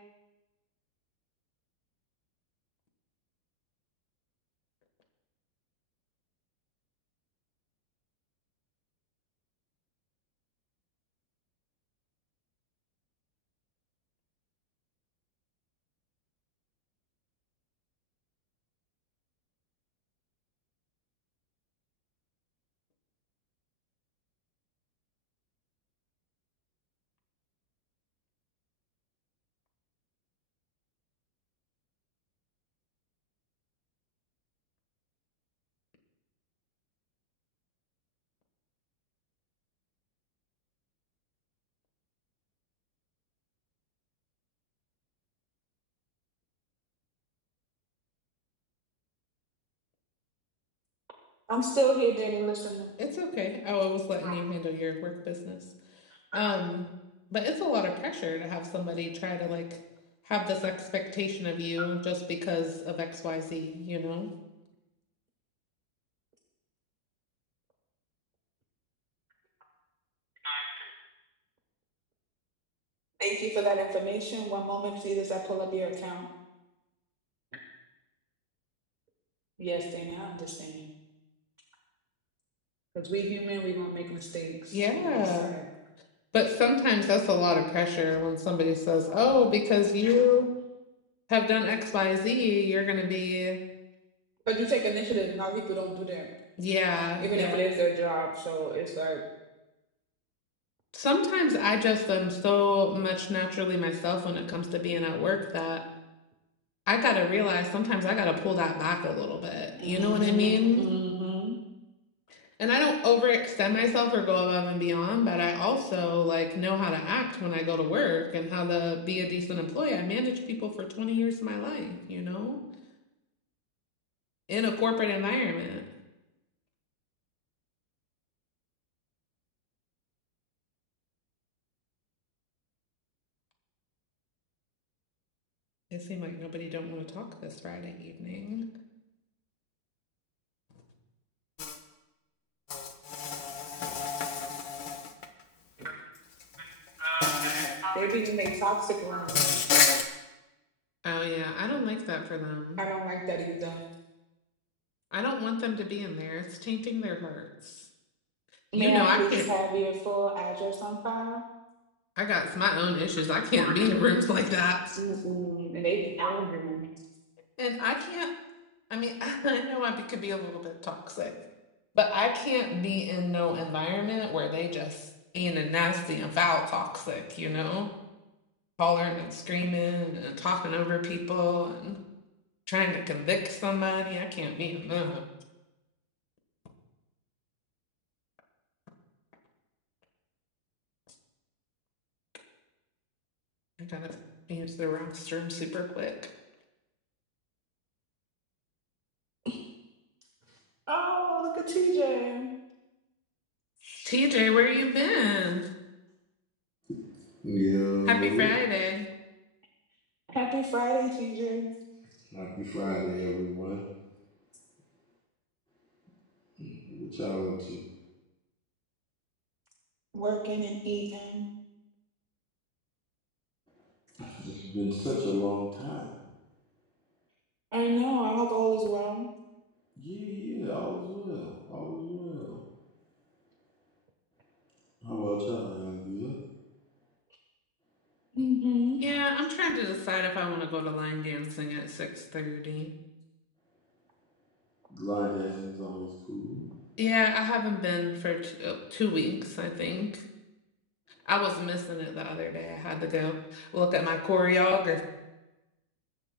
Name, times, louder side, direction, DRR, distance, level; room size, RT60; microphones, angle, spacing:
voice 1, 51.5-52.9 54.2-54.4 56.3-56.5 61.8-61.9 70.4-70.7 73.2-76.3 79.6-80.9 82.9-85.6 94.5-96.3 97.2-99.2 109.7-111.6 145.8-145.9 146.6-146.7 147.0-149.6 152.8-153.8 158.7-161.4 163.6-163.7 165.0-166.9 199.4-199.6 200.9-202.5 210.3-211.7 220.1-221.5 227.7-229.3 238.3-239.0, right 2 dB, 25° right, 1 dB, 1.2 m, -30 dB
voice 2, 53.0-55.6 56.3-56.9 57.3-59.6 60.3-64.3 84.7-85.5 86.3-90.5 91.3-93.6 96.6-97.6 100.9-105.8 106.9-110.9 112.6-122.6 124.5-125.8 135.9-138.7 151.0-152.8 155.1-157.8 158.8-159.4 162.2-165.0 167.6-168.3 168.9-171.3 172.0-175.1 175.3-177.9 178.8-182.0 182.7-185.2 193.8-194.1 194.5-196.2 203.8-205.7 208.1-209.1 239.0-242.9 247.0-250.2 251.3-255.0, left 5 dB, 60° left, 5 dB, 2.0 m, -28 dB
Insect, 141.6-141.8 142.7-145.3 146.4-146.6 147.2-147.8 148.1-148.6 149.3-150.0, left 6 dB, 85° left, 1.8 m, -29 dB
voice 3, 207.4-208.5 212.3-213.8 216.6-217.8 224.2-226.0 230.0-232.6 235.0-236.3 244.9-246.7, left 1 dB, 5° left, -10 dB, 3.7 m, -33 dB
23.5 x 13.5 x 2.3 m, 0.99 s
omnidirectional pair, 2.0 m